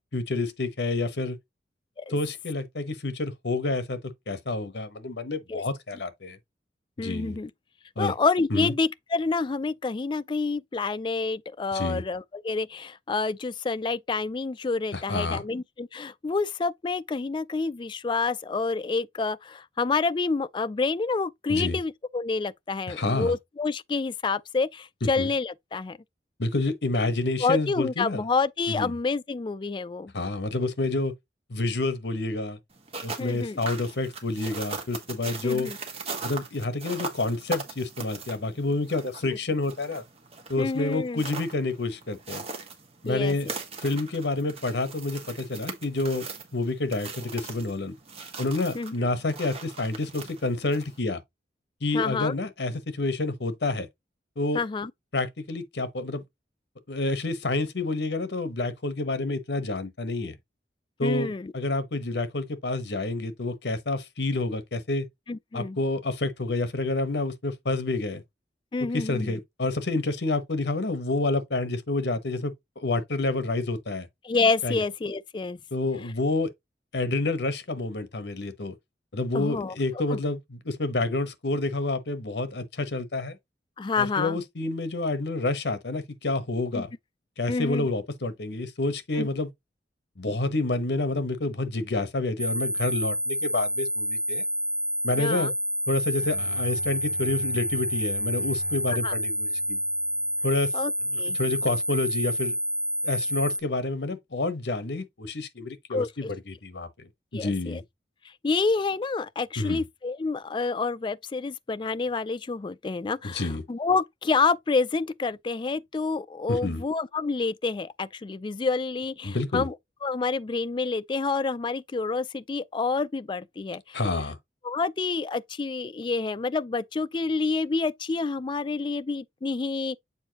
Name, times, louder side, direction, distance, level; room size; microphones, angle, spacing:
voice 1, 0.1-1.4 2.1-6.4 7.0-7.4 8.0-8.1 8.5-8.7 11.7-12.0 14.9-15.4 21.5-21.8 22.9-23.4 25.0-25.3 26.4-28.2 28.7-29.0 30.1-31.1 31.5-32.6 33.0-35.7 36.2-40.0 40.5-42.4 43.0-43.5 43.8-46.3 46.5-48.0 48.4-51.2 51.8-53.9 54.4-54.6 55.1-56.2 56.9-60.4 61.0-65.1 65.5-68.2 68.9-74.1 74.6-74.8 75.7-76.5 76.9-78.7 79.1-83.4 84.0-86.9 87.4-89.5 90.2-94.4 95.0-95.5 95.9-99.8 100.4-100.8 101.1-102.6 103.0-107.8 109.6-109.8 113.2-113.6 116.5-116.8 119.2-119.7 123.9-124.4, left 2 dB, 75° left, 1.1 m, -28 dB
voice 2, 7.0-7.5 8.0-26.0 27.4-30.1 33.2-33.6 35.4-35.8 40.6-41.2 43.1-43.4 48.7-48.9 51.9-52.3 54.5-54.9 61.0-61.5 65.3-65.8 68.7-69.4 74.2-75.6 79.3-79.7 80.1-80.2 83.8-84.4 86.7-86.8 87.5-87.9 89.2-89.3 95.2-95.5 98.9-99.2 100.7-101.4 105.9-106.3 107.3-107.8 108.4-119.7 120.0-124.0 124.6-130.0, left 4 dB, 25° left, 0.3 m, -28 dB
sound 1, 32.7-51.0, right 4 dB, 35° right, 1.4 m, -40 dB
sound 2, 92.4-103.6, equal, 20° right, 1.6 m, -28 dB
Bowed string instrument, 96.2-100.3, left 1 dB, 55° left, 2.3 m, -43 dB
7.2 x 4.6 x 2.9 m
head